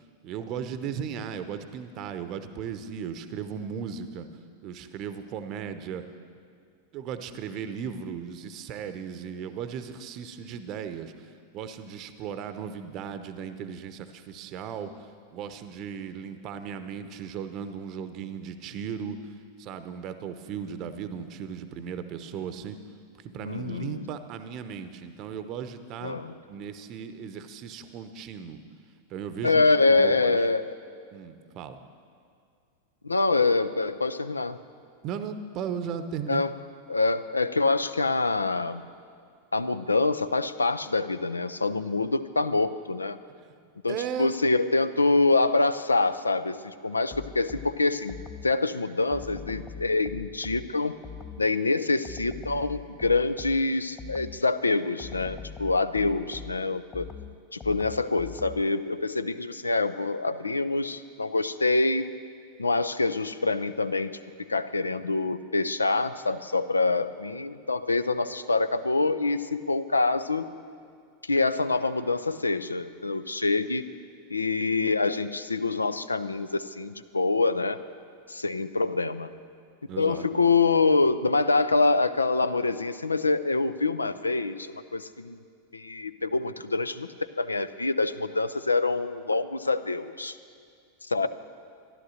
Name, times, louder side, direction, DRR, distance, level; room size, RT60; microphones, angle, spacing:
voice 1, 0.2-4.3 4.6-6.0 6.9-22.8 23.1-26.2 26.5-28.6 29.1-30.4 31.1-31.8 35.0-36.4 43.9-44.3 79.9-80.3, right 7 dB, 40° right, 10 dB, 0.8 m, -36 dB
voice 2, 23.4-24.1 26.0-26.3 29.4-30.7 33.0-34.6 36.3-36.5 36.9-38.8 39.5-43.2 43.8-48.2 48.4-51.0 51.4-57.1 57.5-62.0 62.6-70.5 71.2-73.8 74.3-77.8 78.3-79.3 80.0-85.4 85.7-87.1 87.4-90.4 91.0-91.3, left 3 dB, 80° left, 14 dB, 0.5 m, -25 dB
sound 1, 47.1-48.6 49.1-51.6 52.0-54.5 55.0-58.8, left 6 dB, 20° left, 0.6 m, -42 dB
14.5 x 11.5 x 6.4 m, 2.3 s
figure-of-eight pair, 90°, 0 cm